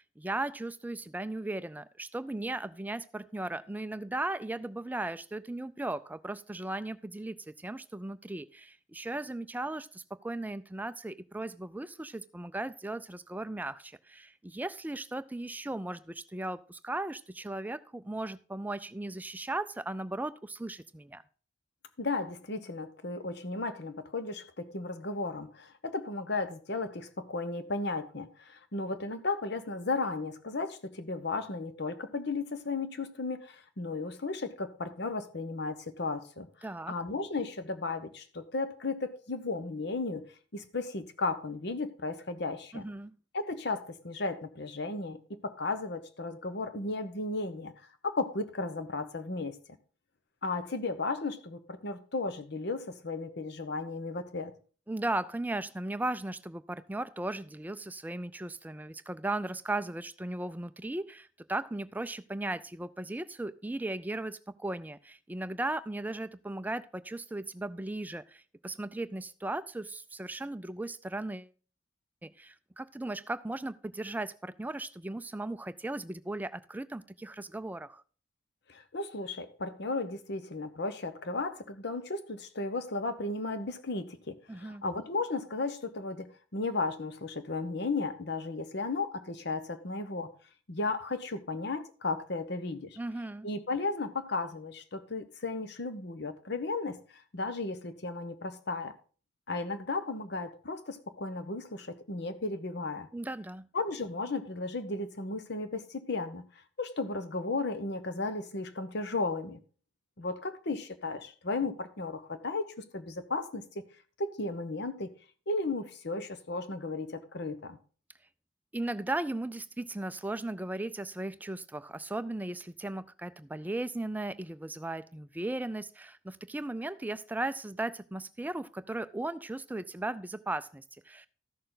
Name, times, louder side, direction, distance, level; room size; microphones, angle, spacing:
voice 1, 0.2-21.2 36.6-36.9 42.7-43.1 54.9-71.5 72.2-78.0 84.5-84.8 93.0-93.5 103.1-103.7 118.7-131.3, right 2 dB, 10° right, 0.4 m, -37 dB
voice 2, 22.0-36.5 36.9-40.3 40.5-42.8 43.3-47.7 48.0-49.6 50.4-54.5 78.7-90.3 90.7-93.0 93.4-97.0 97.3-98.9 99.5-103.1 103.7-106.4 106.8-109.6 110.2-113.8 114.2-115.1 115.5-117.8, left 3 dB, 60° left, 0.9 m, -35 dB
13.5 x 6.6 x 3.9 m
head